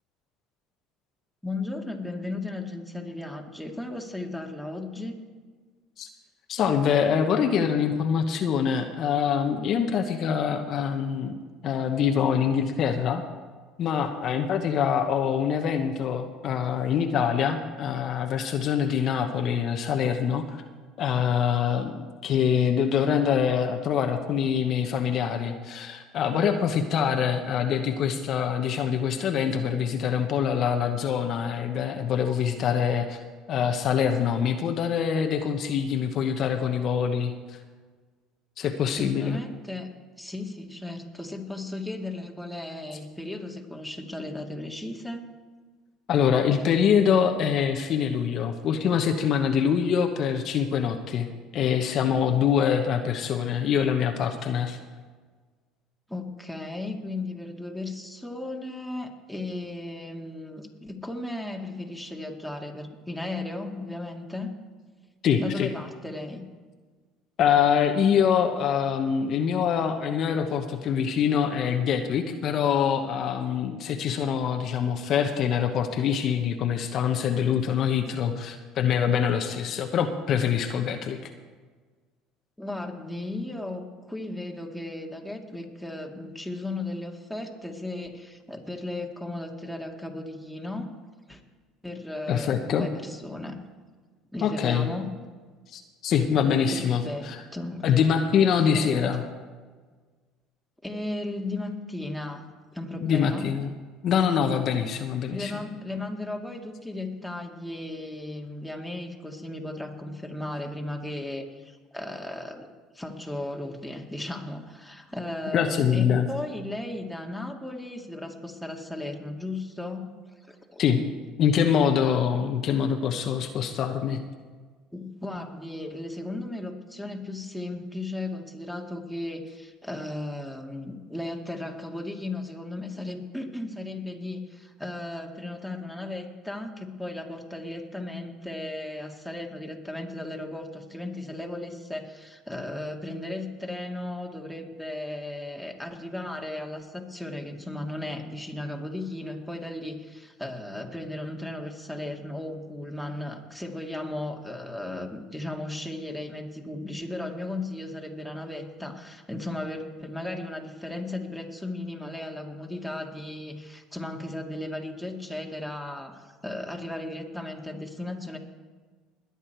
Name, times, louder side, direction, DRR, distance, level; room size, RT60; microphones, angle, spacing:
voice 1, 1.4-5.2 39.0-39.9 40.2-45.3 56.1-64.5 65.4-66.5 82.6-90.9 91.3-91.4 91.8-93.6 94.3-95.1 96.7-97.8 98.4-98.9 100.8-103.5 105.3-112.7 112.9-120.1 120.5-120.8 124.9-168.4, left 2 dB, ahead, 1 dB, 2.1 m, -35 dB
voice 2, 6.5-13.2 13.8-20.6 21.0-33.2 33.5-37.3 38.6-39.4 46.1-51.3 51.5-54.8 65.2-65.7 67.4-81.2 92.3-92.9 94.4-94.9 95.7-97.4 97.8-99.2 103.0-103.7 104.0-105.5 115.5-116.3 120.8-121.0 121.4-124.2, left 7 dB, 55° left, 5 dB, 1.0 m, -24 dB
21.0 x 8.6 x 4.6 m, 1.4 s
hypercardioid pair, 80°, 0 cm